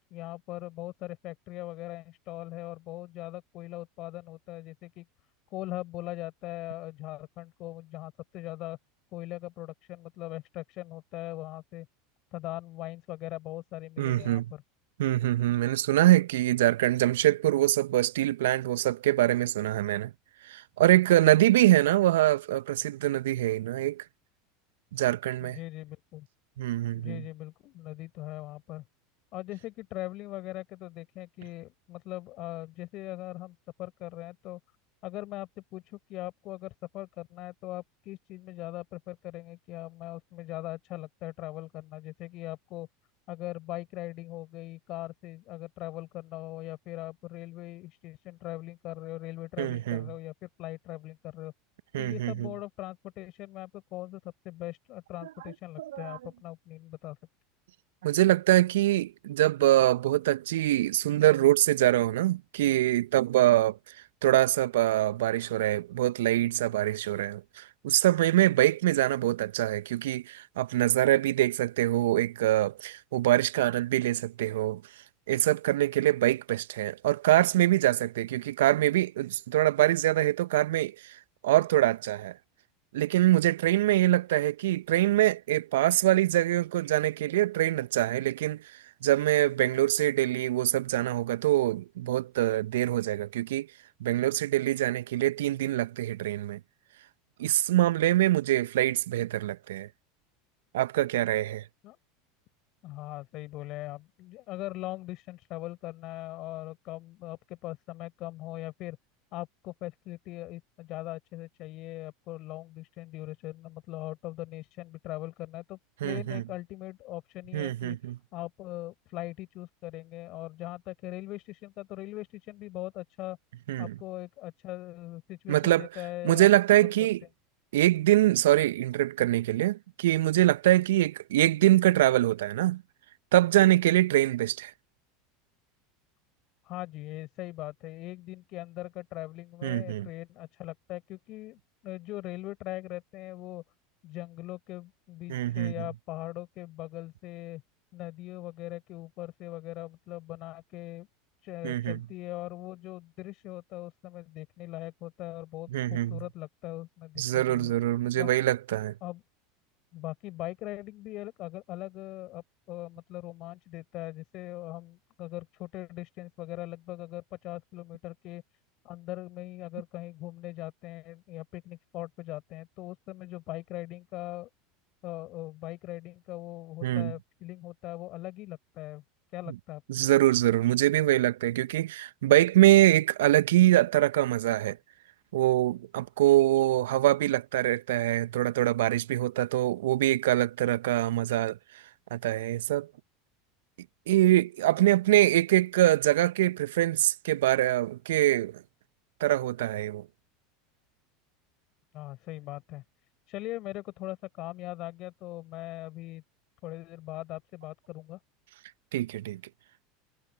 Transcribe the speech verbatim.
यहाँ पर बहुत सारे फैक्ट्रियाँ वगैरह इंस्टॉल है और बहुत ज़्यादा कोयला उत्पादन होता है, जैसे कि कोल हब बोला जाता है अ, झारखंड को, जहाँ सबसे ज़्यादा कोयला का प्रोडक्शन मतलब एक्सट्रैक्शन होता है वहाँ से। खदान माइंस वगैरह बहुत सारे हम्म मिलेंगे हम्म यहाँ पर। हम्म हम्म हम्म, मैंने सुना है कि झारखंड जमशेदपुर वो सब स्टील प्लांट वो सब के बारे में सुना है मैंने। और एक नदी भी है ना वहाँ, प्रसिद्ध नदी है ना एक, झारखंड में। जी जी बिल्कुल। हम्म हम्म जी हम्म जी बिल्कुल, नदी तो है वहाँ पर। और जैसे कि ट्रैवलिंग वगैरह के तो देखें कि मतलब अ, जैसे अगर हम सफ़र कर रहे हैं तो अगर मैं आपसे पूछूं कि आपको अगर सफ़र करना है तो आप किस चीज़ में ज़्यादा प्रेफर करेंगे कि आप मैं उसमें ज़्यादा अच्छा लगता है ट्रैवल करना, जैसे कि आपको अगर बाइक राइडिंग हो गई, कार से अगर ट्रैवल करना हो, या फिर आप रेलवे स्टेशन ट्रैवलिंग कर रहे हो, रेलवे हम्म ट्रैवलिंग कर हम्म रहे हो, या फिर फ्लाइट ट्रैवलिंग कर रहे हो, तो हम्म ये हम्म सब हम्म। मोड ऑफ ट्रांसपोर्टेशन में आपको कौन सा सबसे बेस्ट ट्रांसपोर्टेशन लगता है? आप अपना ओपिनियन बता सकते मुझे लगता है कि जब अ, बहुत अच्छी सुंदर रोड से जा रहा हो ना, कि तब अ, थोड़ा सा ब- बारिश हो रहा है, बहुत लाइट सा बारिश हो रहा है, उस समय में बाइक में जाना बहुत अच्छा है, क्योंकि आप नज़ारा भी देख सकते हो, एक अ, वो बारिश का आनंद भी ले सकते हो। ये सब करने के लिए बाइक बेस्ट है। और कार्स में भी जा सकते हैं, क्योंकि कार में भी थोड़ा बारिश ज्यादा है तो कार में और थोड़ा अच्छा है। लेकिन मुझे ट्रेन में ये लगता है कि ट्रेन में ये पास वाली जगह को जाने के लिए ट्रेन अच्छा है, लेकिन जब मैं बेंगलोर से दिल्ली वो सब जाना होगा तो बहुत अ, देर हो जाएगा, क्योंकि बेंगलोर से दिल्ली जाने के लिए तीन दिन लगते हैं ट्रेन में। इस मामले में मुझे फ्लाइट्स बेहतर लगते हैं। आपका क्या राय है? हैं। हाँ सही बोले हैं आप। अगर लॉन्ग डिस्टेंस ट्रैवल करना है और कम आपके पास समय कम हो, या फिर आपको फैसिलिटी इस ज़्यादा अच्छे से चाहिए, आपको लॉन्ग डिस्टेंस ड्यूरेशन मतलब आउट ऑफ द नेशन भी ट्रैवल करना है, तो हम्म प्लेन एक हम्म अल्टीमेट ऑप्शन ही है हम्म कि हम्म आप फ्लाइट ही चूज़ करेंगे। और जहाँ तक है रेलवे स्टेशन का, तो रेलवे स्टेशन भी बहुत अच्छा हम्म हम्म। आपको एक अच्छा सिचुएशन मतलब देता है, मुझे आप लगता है ट्रैवल कि करते हैं। एक दिन, सॉरी इंटरप्ट करने के लिए, कि मुझे लगता है कि एक एक दिन का ट्रैवल होता है ना, तब जाने के लिए ट्रेन बेस्ट है। हाँ जी, ये सही बात है। एक दिन के अंदर का ट्रैवलिंग हम्म में हम्म ट्रेन अच्छा लगता है, क्योंकि अ, जो रेलवे ट्रैक रहते हैं वो जंगलों के बीच हम्म से या हम्म पहाड़ों के बगल से, नदियों वगैरह के ऊपर से वगैरह मतलब बना के च- हम्म हम्म चलती है, और वो जो दृश्य होता है उस समय देखने लायक होता है और बहुत हम्म हम्म। खूबसूरत लगता है उसमें देखने के जरूर लिए। जरूर, मुझे बा, वही लगता है। अब बाकी बाइक राइडिंग भी अलग अगर अलग अप, अ, मतलब रोमांच देता है। जैसे हम अगर छोटे डिस्टेंस वगैरह लगभग अगर पचास किलोमीटर के अंदर में ही अगर कहीं घूमने जाते हैं या पिकनिक स्पॉट पे जाते हैं, तो उस समय जो बाइक राइडिंग का बाइक राइडिंग का वो होता हम्म। है, फीलिंग होता है, वो अलग ही लगता है। क्या लगता है आपको? जरूर जरूर, मुझे भी वही लगता है, क्योंकि बाइक में एक अलग ही तरह का मजा है। वो आपको हवा भी लगता रहता है, थोड़ा थोड़ा बारिश भी होता, तो वो भी एक अलग तरह का मजा आता है। ये सब ये अपने अपने एक एक जगह के प्रेफरेंस के बारे के तरह होता है वो। हाँ सही बात है। चलिए, मेरे को थोड़ा सा काम याद आ गया, तो मैं अभी थोड़ी देर बाद आपसे बात करूंगा। ठीक है ठीक है।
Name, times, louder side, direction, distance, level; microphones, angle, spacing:
voice 1, 0.1-5.1 5.5-8.8 9.1-11.9 12.3-14.6 25.4-26.3 27.0-28.8 29.3-34.6 35.0-42.9 43.3-51.5 52.0-57.2 101.8-102.0 102.8-109.0 109.3-118.0 118.3-123.4 123.8-126.5 126.8-127.1 136.7-143.6 144.0-147.6 147.9-151.1 151.4-157.7 158.1-158.3 159.0-159.2 159.9-168.4 168.8-174.5 175.0-179.0 179.3-180.0 201.9-202.8 203.3-206.2 206.6-208.2, left 18 dB, 50° left, 6.2 m, -40 dB
voice 2, 14.0-14.5 15.0-20.1 20.4-24.0 24.9-25.6 26.6-27.2 49.6-50.1 51.9-52.5 55.8-56.2 58.0-63.8 64.2-74.8 75.3-82.4 82.9-93.7 94.0-96.6 97.4-99.9 100.7-101.6 116.0-116.4 117.5-118.2 123.7-123.9 125.5-125.9 126.2-127.2 127.7-132.8 133.3-134.7 139.6-140.1 145.3-145.7 151.6-152.0 155.7-156.2 157.2-158.9 176.8-177.1 179.5-179.6 179.9-184.8 185.3-191.6 192.1-192.9 194.1-198.6 199.2-200.0 208.9-209.4, right 15 dB, 70° right, 1.5 m, -24 dB
figure-of-eight pair, 80°, 0 cm